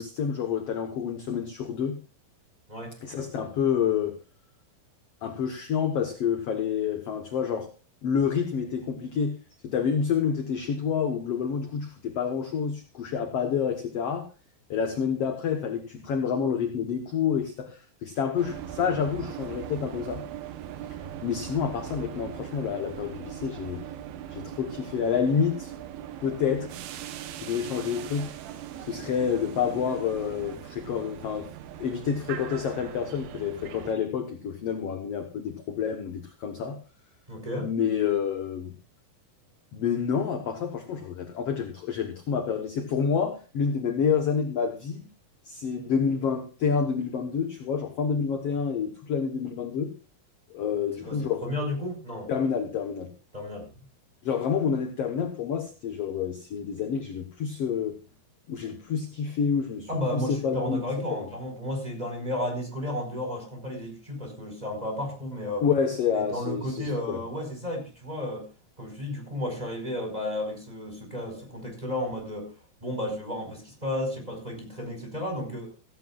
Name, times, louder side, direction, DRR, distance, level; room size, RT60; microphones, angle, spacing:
voice 1, 0.0-2.0 3.0-4.2 5.2-7.7 8.0-9.4 9.6-14.3 14.7-20.3 21.2-23.9 24.3-25.7 26.2-26.8 27.3-28.4 28.8-31.5 31.8-36.8 37.6-38.7 39.7-45.1 45.5-49.9 50.5-51.5 52.3-53.1 54.2-58.0 58.5-61.3 65.6-67.2 71.3-71.4, left 7 dB, 60° left, 5 dB, 1.6 m, -28 dB
sound 1, 18.4-34.0, right 10 dB, 85° right, 2.9 m, -40 dB
voice 2, 37.3-37.7 51.0-52.3 53.3-53.7 59.9-65.6 66.1-68.5 68.8-72.5 72.8-75.7, left 1 dB, 10° right, 2 dB, 4.7 m, -33 dB
16.0 x 15.5 x 2.4 m, 0.35 s
omnidirectional pair, 4.3 m